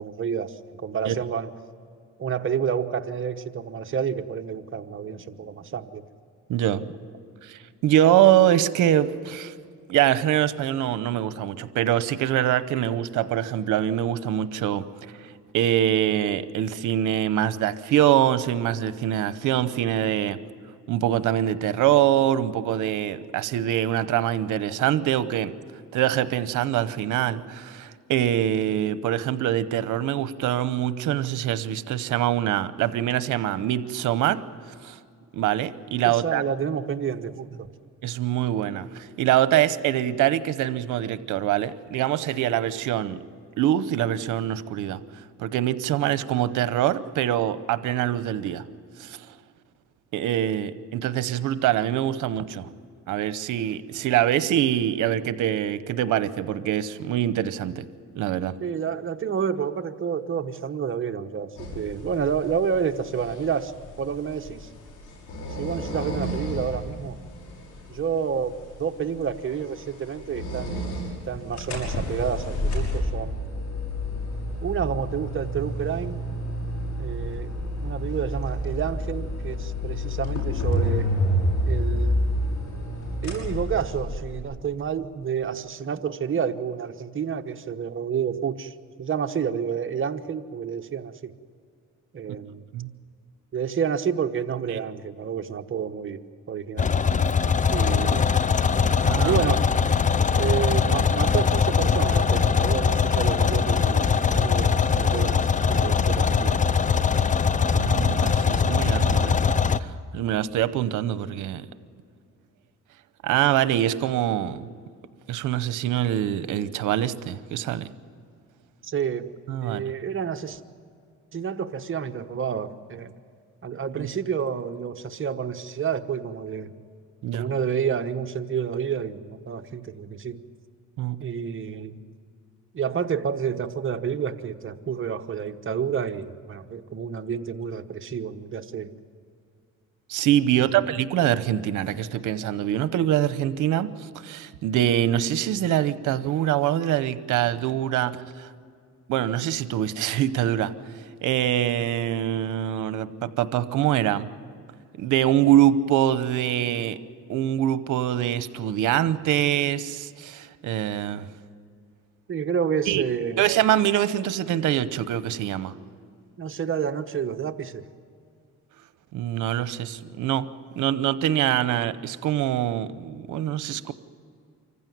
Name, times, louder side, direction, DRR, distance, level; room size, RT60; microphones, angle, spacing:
voice 1, 0.0-1.5 2.2-6.0 36.0-37.7 58.6-63.7 64.0-64.7 65.6-67.2 67.9-70.9 71.3-73.3 74.6-76.2 77.0-77.5 77.8-81.1 81.7-82.2 83.2-91.3 92.1-92.7 93.5-96.2 96.5-96.9 97.7-98.2 99.2-99.7 100.4-104.1 104.3-106.6 118.8-119.3 119.6-120.6 121.3-123.1 123.6-126.7 127.3-130.4 131.2-132.0 132.7-138.9 140.5-140.8 162.3-163.4 166.4-167.9, right 7 dB, 45° right, 8 dB, 1.1 m, -29 dB
voice 2, 6.5-6.9 7.4-9.5 9.9-15.3 15.5-20.4 20.9-25.5 25.9-34.4 34.8-35.0 35.3-36.4 38.0-43.2 43.6-45.0 45.4-48.6 49.0-49.2 50.1-52.7 53.1-57.8 58.1-58.5 92.7-92.9 94.7-94.8 99.0-99.4 107.7-109.4 110.1-111.7 113.2-114.7 115.3-117.9 119.5-119.8 124.0-124.1 127.2-127.5 131.0-131.2 140.1-148.5 149.1-150.7 151.2-154.3 155.0-157.0 157.3-161.3 162.9-163.0 163.4-165.7 169.1-170.5 170.8-173.9, right 12 dB, 85° right, 14 dB, 0.9 m, -24 dB
sound 1, 61.6-73.0, equal, 80° left, 5.2 m, -36 dB
sound 2, 71.5-84.4, equal, 65° left, 6.1 m, -28 dB
sound 3, 96.8-109.8, left 6 dB, 25° left, 0.7 m, -21 dB
25.0 x 15.5 x 9.3 m, 2.2 s
cardioid pair, 90°, 30 cm